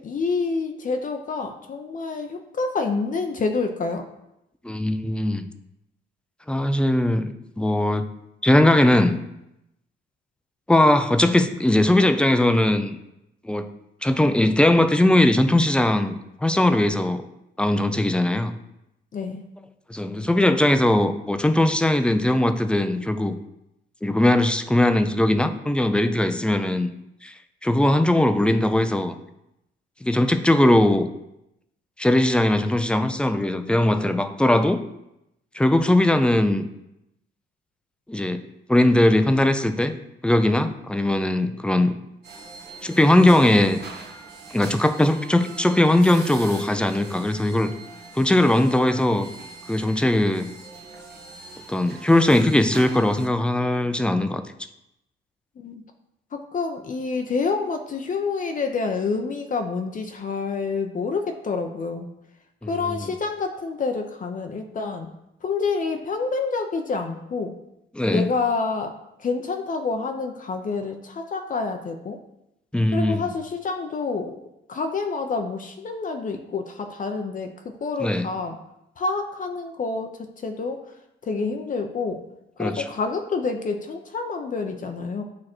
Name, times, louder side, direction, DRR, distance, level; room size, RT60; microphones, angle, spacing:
voice 1, 0.0-4.1 19.1-19.5 55.6-55.8 56.3-62.1 62.7-65.1 65.4-67.5 68.1-72.2 72.9-74.4 74.7-78.6 79.0-80.8 81.2-82.2 82.6-85.2, left 4 dB, 40° left, 5 dB, 0.7 m, -28 dB
voice 2, 4.6-5.5 6.5-8.1 8.4-9.2 10.7-13.0 13.4-13.7 14.0-17.2 17.6-18.5 19.9-23.4 24.0-26.9 27.2-27.3 27.6-29.2 30.0-31.1 32.0-34.8 35.5-36.7 38.1-38.4 38.7-39.9 40.2-42.0 42.8-43.8 44.5-47.7 48.1-49.3 49.7-50.5 51.7-54.4 62.6-63.1 67.9-68.3 72.7-73.2 78.0-78.3 82.6-82.8, left 1 dB, 5° left, 9 dB, 0.5 m, -20 dB
sound 1, 42.2-53.3, right 4 dB, 55° right, 1.1 m, -42 dB
8.7 x 3.1 x 4.4 m, 0.85 s
cardioid pair, 90°, 20 cm